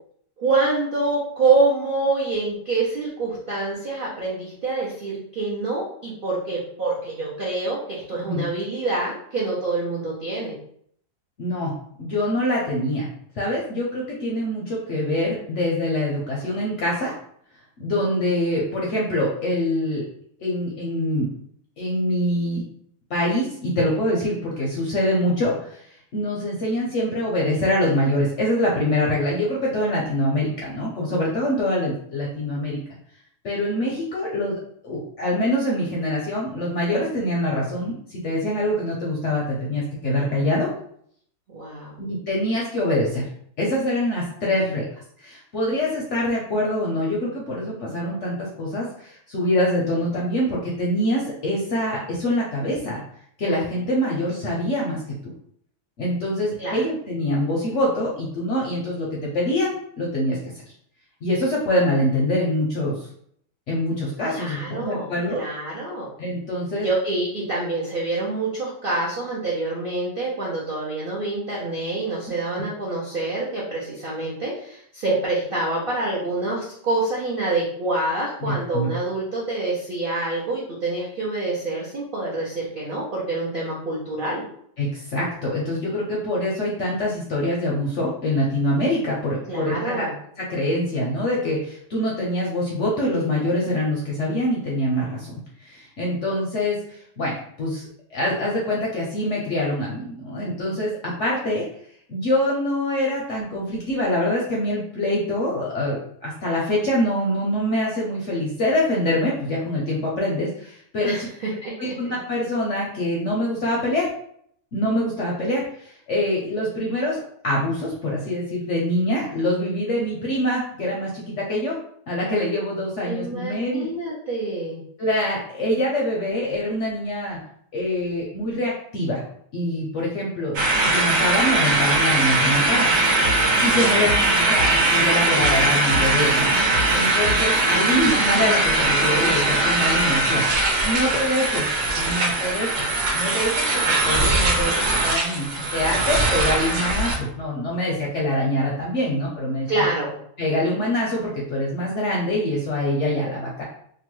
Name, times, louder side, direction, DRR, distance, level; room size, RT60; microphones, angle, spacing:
voice 1, 0.4-10.5 41.5-42.0 56.6-56.8 64.3-66.1 66.7-84.4 89.5-90.1 111.0-111.9 123.0-124.8 133.7-134.9 149.7-150.1, right 3 dB, 65° right, -6 dB, 0.5 m, -26 dB
voice 2, 11.4-11.7 12.0-13.1 13.4-17.1 17.8-20.0 20.4-21.3 21.8-22.7 23.1-32.8 33.4-34.6 34.8-40.7 42.0-43.2 43.6-44.8 45.2-53.0 53.4-55.0 56.0-59.1 59.3-60.4 61.2-63.1 63.7-65.4 66.2-66.9 78.4-78.9 84.8-90.1 90.4-95.3 95.6-101.7 102.1-111.3 111.8-114.1 114.7-121.8 122.1-123.9 125.0-127.4 127.7-129.2 129.5-132.9 133.6-134.1 134.4-136.6 136.9-140.4 140.8-141.6 141.9-142.9 143.1-145.5 145.7-149.7 150.4-153.6, left 1 dB, 65° left, -4 dB, 0.7 m, -24 dB
sound 1, 130.6-147.2, right 2 dB, 90° right, 1.3 m, -20 dB
sound 2, 132.9-138.1, left 2 dB, 50° right, 1.1 m, -32 dB
2.9 x 2.2 x 3.0 m, 0.66 s
omnidirectional pair, 1.8 m